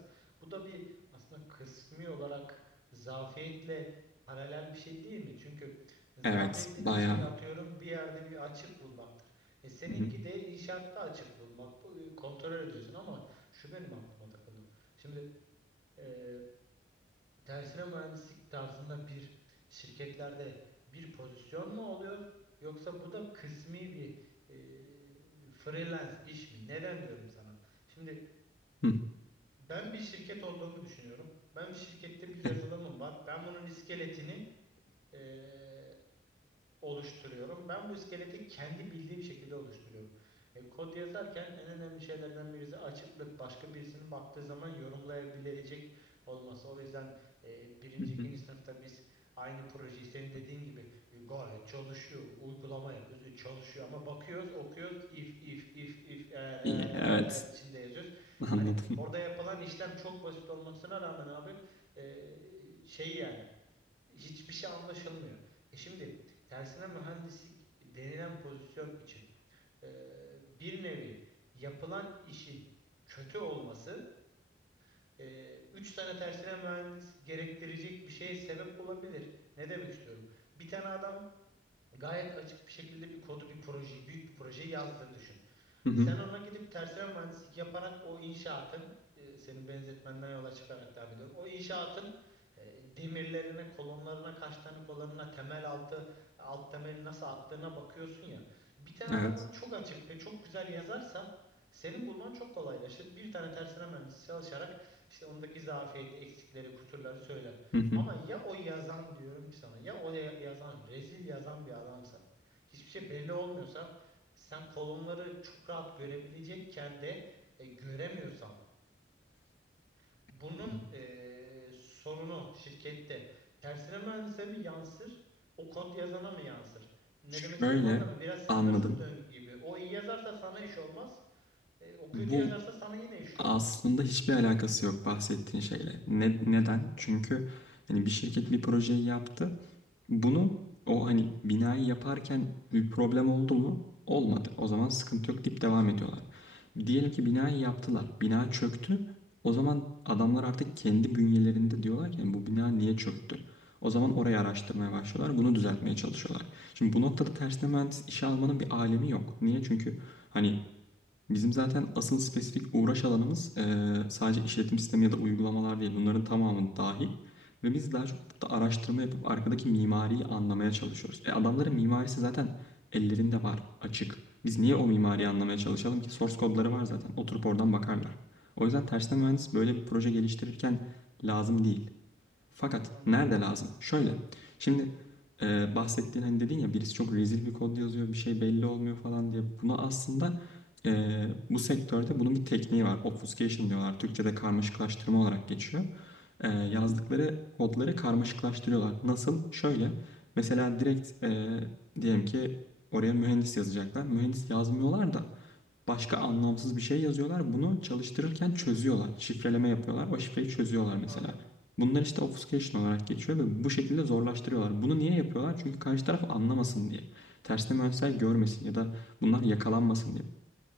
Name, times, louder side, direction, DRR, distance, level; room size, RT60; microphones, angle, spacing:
voice 1, 0.0-2.4 2.9-3.9 4.3-9.1 9.4-15.2 16.0-16.4 17.5-20.5 20.9-22.2 22.6-28.2 29.6-31.3 31.5-34.4 35.1-36.0 36.8-58.7 59.0-63.4 64.1-66.1 66.5-67.5 67.8-69.2 69.5-71.1 71.5-72.6 73.1-74.0 74.8-79.3 79.6-81.2 81.9-88.9 89.1-101.3 101.7-112.2 112.5-118.5 120.3-125.2 125.6-126.9 127.2-131.5 131.8-133.8 182.9-183.2 196.5-196.8 211.1-211.4, right 2 dB, 25° right, 2 dB, 7.2 m, -45 dB
voice 2, 6.8-7.3 9.9-10.1 28.8-29.0 32.4-32.5 48.0-48.4 56.6-57.3 58.4-59.0 85.8-86.1 99.1-99.3 107.7-108.1 127.3-128.0 128.5-129.0 132.1-132.5 133.4-139.6 140.1-140.6 140.9-143.8 144.1-149.1 149.4-153.4 153.8-160.6 161.3-172.5 172.9-174.2 174.4-178.1 178.6-180.8 181.2-181.8 182.6-185.0 185.4-190.6 190.8-201.7 202.0-202.5 202.9-205.3 205.9-211.3 211.8-220.2, left 1 dB, 85° left, 5 dB, 2.2 m, -30 dB
28.5 x 11.5 x 9.3 m, 0.89 s
head